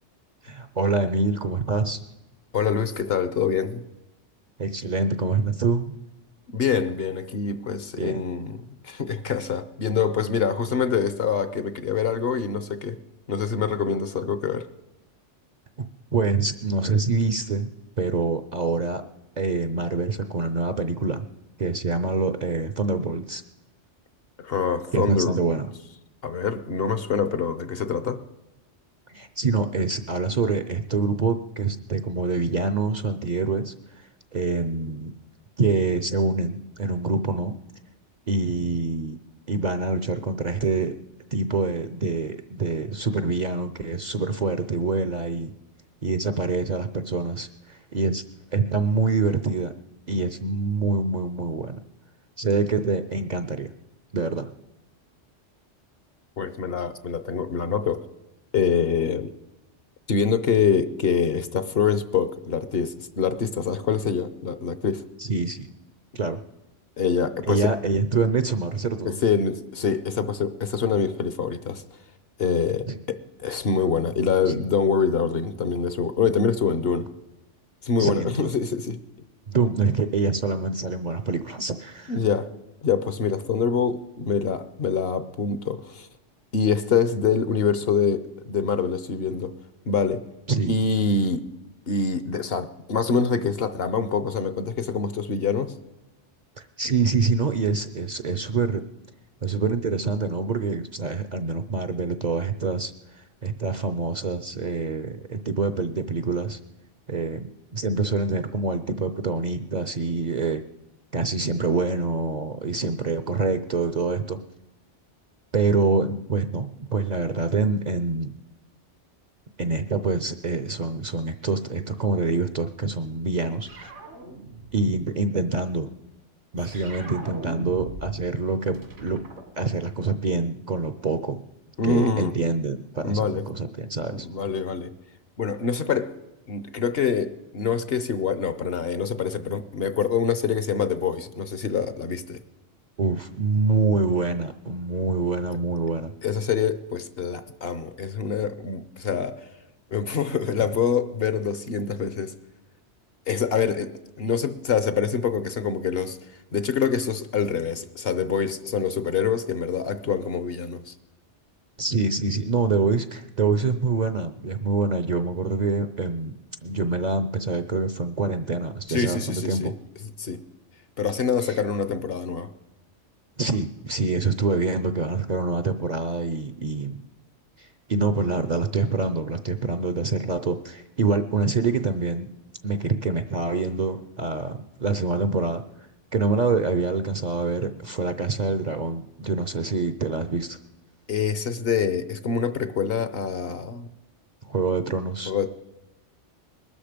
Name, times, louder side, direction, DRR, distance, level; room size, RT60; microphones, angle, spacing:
voice 1, 0.4-2.0 4.6-5.9 8.0-8.2 15.8-15.9 16.1-17.7 18.0-19.0 19.4-21.3 21.6-23.4 24.9-25.7 29.1-34.0 34.3-35.2 35.6-37.5 38.3-39.2 39.5-40.9 41.3-45.5 46.0-48.2 48.5-49.7 50.1-51.8 52.4-53.7 54.1-54.5 65.2-65.7 66.1-66.4 67.4-69.2 72.9-73.0 74.5-74.6 78.0-78.5 79.5-82.1 90.5-90.7 96.6-98.8 99.4-106.6 107.1-110.6 111.1-114.4 115.5-118.3 119.6-123.9 124.7-125.9 126.5-129.2 129.6-131.4 131.8-134.3 143.0-146.1 161.8-166.3 166.6-169.7 171.5-171.6 173.4-177.0 177.6-182.3 182.6-185.6 186.1-190.6 194.4-195.3, right 4 dB, 45° right, 10 dB, 0.6 m, -25 dB
voice 2, 2.5-3.8 6.5-13.0 13.3-14.7 24.4-25.4 26.2-28.2 56.4-58.1 58.5-59.3 60.1-65.0 67.0-67.7 69.0-71.8 72.4-77.1 77.8-79.0 82.1-82.5 82.8-86.1 86.5-89.5 89.9-90.2 90.7-91.4 91.9-95.7 131.8-132.3 133.0-133.5 134.1-134.9 135.4-136.2 136.5-142.4 146.2-149.5 149.9-152.3 153.3-153.9 154.2-156.2 156.5-160.9 168.9-169.7 170.2-170.4 171.0-172.5 191.1-193.9 195.3-195.5, left 6 dB, 60° left, 12 dB, 1.0 m, -25 dB
sound 1, 123.7-125.0 126.6-128.2 128.5-130.1, right 2 dB, 80° right, 2.1 m, -39 dB
21.0 x 12.5 x 5.1 m, 0.98 s
omnidirectional pair, 1.2 m